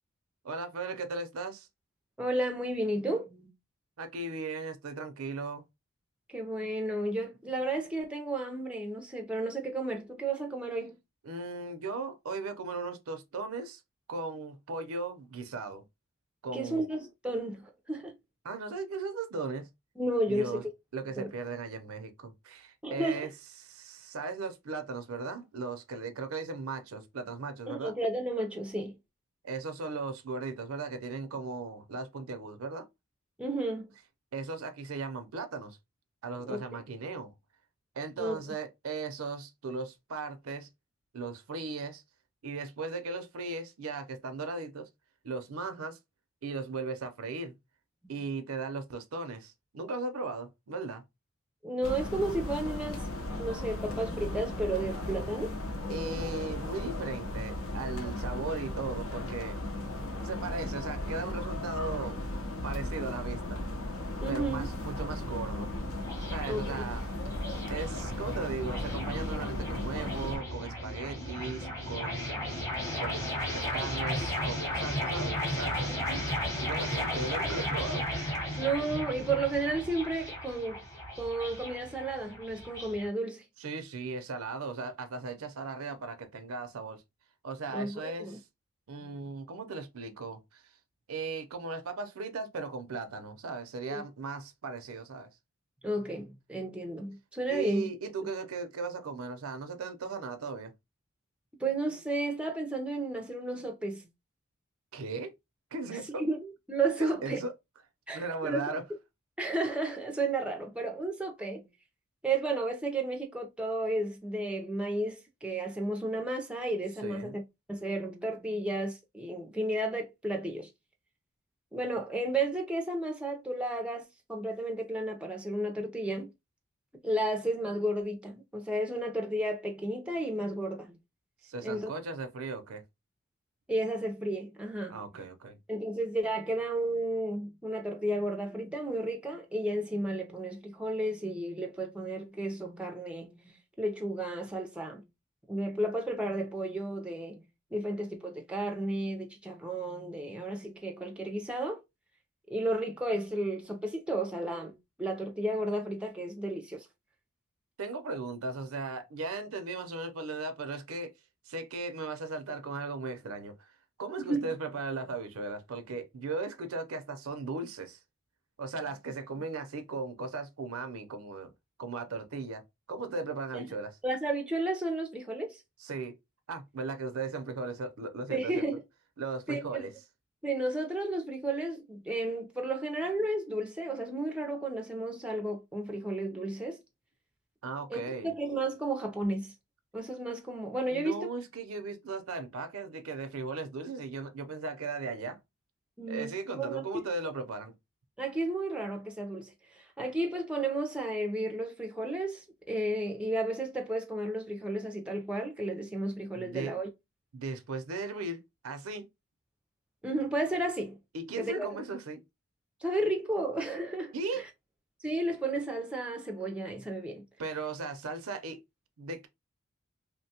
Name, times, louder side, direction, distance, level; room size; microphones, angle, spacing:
voice 1, 0.4-1.7 4.0-5.6 11.2-13.8 14.1-15.8 16.4-16.9 18.4-19.7 20.3-20.6 20.9-23.3 23.6-27.9 29.4-32.9 34.3-35.8 36.2-37.3 38.0-40.7 41.1-42.0 42.4-44.9 45.2-46.0 46.4-47.5 48.1-51.0 55.9-59.6 60.2-62.2 62.6-63.6 64.3-65.7 66.3-67.0 67.7-72.5 73.0-73.2 73.5-75.9 76.6-78.0 83.6-87.0 87.4-88.4 88.9-90.6 91.1-95.3 97.5-100.7 104.9-105.3 105.7-106.2 107.0-107.5 108.1-108.8 117.0-117.4 131.4-132.8 134.9-135.6 157.8-161.1 161.5-163.7 164.0-168.0 168.6-171.5 171.8-172.6 172.9-174.0 175.8-176.1 176.5-178.7 179.2-179.9 187.6-188.3 190.9-195.4 196.1-197.7 206.4-206.7 207.3-209.1 211.1-212.2 214.1-214.4 217.4-218.6 219.0-219.3, right 3 dB, 85° right, 0.5 m, -37 dB
voice 2, 2.2-3.5 6.3-11.0 16.5-18.1 20.0-20.7 21.2-21.3 22.8-23.3 27.7-29.0 33.4-33.9 36.4-36.6 38.2-38.4 48.0-48.1 51.6-53.1 53.4-55.5 58.4-58.5 64.2-64.7 66.5-66.9 76.0-76.3 78.6-80.8 81.2-83.4 87.7-88.4 89.0-89.3 93.9-94.0 95.8-97.9 101.6-104.1 105.9-107.4 108.1-108.8 109.4-111.7 112.2-117.4 117.7-120.7 121.7-126.3 127.0-131.0 131.6-131.9 133.7-135.3 135.7-145.0 145.5-147.4 147.7-151.8 152.5-156.9 164.2-164.5 168.8-168.9 173.5-173.6 174.0-175.6 178.3-178.8 179.5-179.9 180.4-186.8 187.9-189.5 189.9-191.3 196.0-197.0 198.2-206.9 210.0-211.0 211.4-211.7 212.8-214.5 215.0-217.2, right 2 dB, 5° right, 0.4 m, -33 dB
sound 1, 51.8-70.4, left 1 dB, 75° left, 0.7 m, -36 dB
sound 2, 64.4-83.1, equal, 15° left, 0.8 m, -35 dB
3.0 x 2.2 x 2.7 m
head